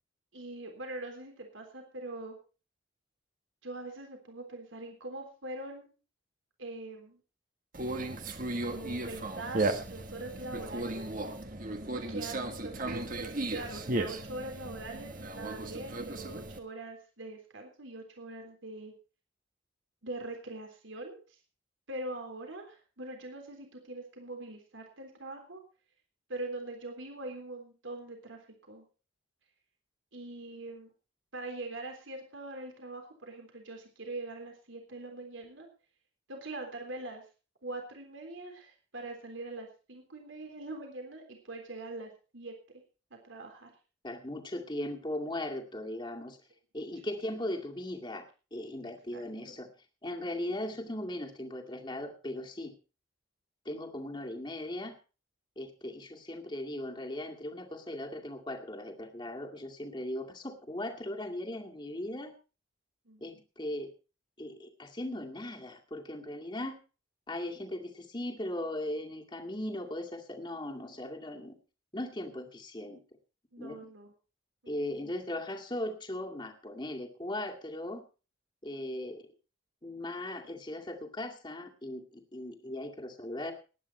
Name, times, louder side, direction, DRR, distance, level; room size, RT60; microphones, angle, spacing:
voice 1, 0.3-2.4 3.6-5.9 6.6-7.2 8.6-11.0 11.9-18.9 20.0-21.2 21.9-25.6 26.3-28.9 30.1-30.9 31.3-35.7 36.3-37.2 37.6-42.5 43.1-43.7 49.1-49.6 63.1-63.3 73.5-74.1 74.6-75.0, right 2 dB, 75° right, 4 dB, 3.7 m, -43 dB
Conversation, 7.7-16.6, right 2 dB, 45° right, 1.5 m, -35 dB
voice 2, 44.0-46.4 46.7-48.2 48.5-49.7 50.0-52.7 53.7-55.0 55.6-62.3 63.2-63.9 64.4-66.7 67.3-71.5 71.9-73.0 73.6-73.8 74.7-78.0 78.6-79.2 79.8-83.5, left 1 dB, 25° left, 2 dB, 2.2 m, -38 dB
19.0 x 9.8 x 4.4 m, 0.35 s
head